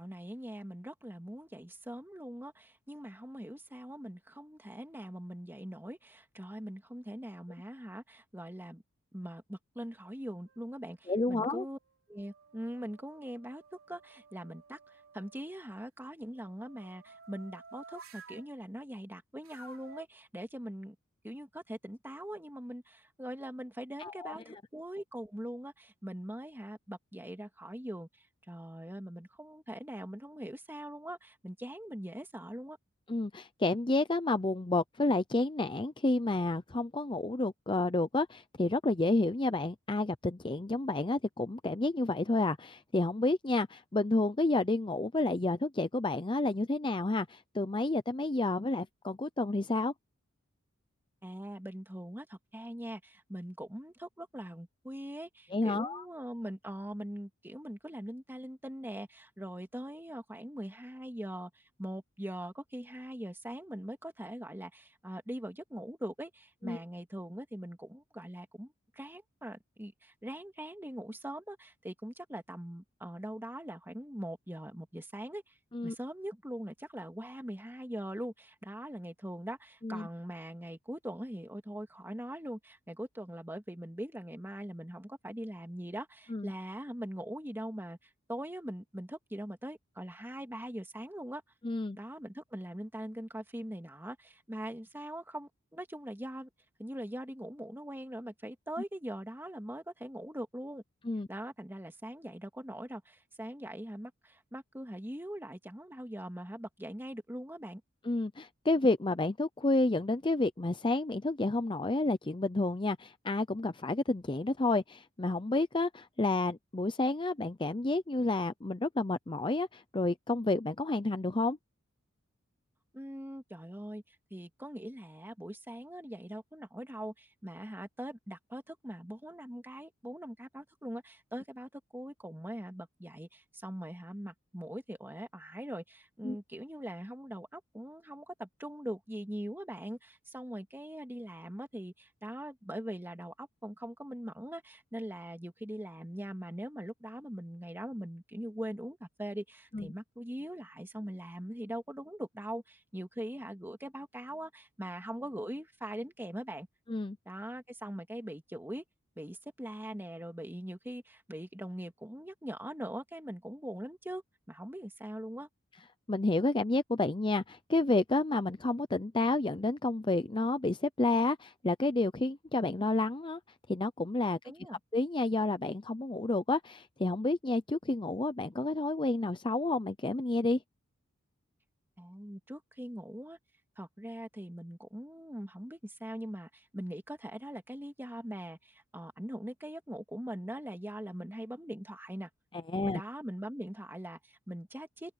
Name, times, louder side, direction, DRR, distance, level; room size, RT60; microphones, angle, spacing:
voice 1, 0.0-8.8 9.1-11.8 12.1-13.6 13.9-21.0 21.2-28.1 28.5-32.8 51.2-75.5 75.8-88.0 88.3-91.4 92.0-96.5 96.8-100.8 101.3-107.8 122.9-156.7 157.3-158.8 159.2-164.2 164.5-165.5 174.4-174.8 182.0-183.4 183.8-192.3 192.8-195.1, equal, 10° right, 2.1 m, -42 dB
sound 1, 10.0-10.9 11.5-15.4 16.3-18.5 19.4-20.0, right 4 dB, 80° right, 3.3 m, -54 dB
voice 2, 11.1-11.6 24.0-24.6 33.1-49.9 55.5-56.0 66.6-66.8 75.7-75.9 79.8-80.1 86.3-86.5 91.6-92.0 101.0-101.3 108.0-121.6 136.2-136.4 149.7-149.9 156.9-157.2 166.1-173.4 173.7-174.4 174.9-180.6 192.5-193.0, left 2 dB, 25° left, 0.6 m, -30 dB
open air
head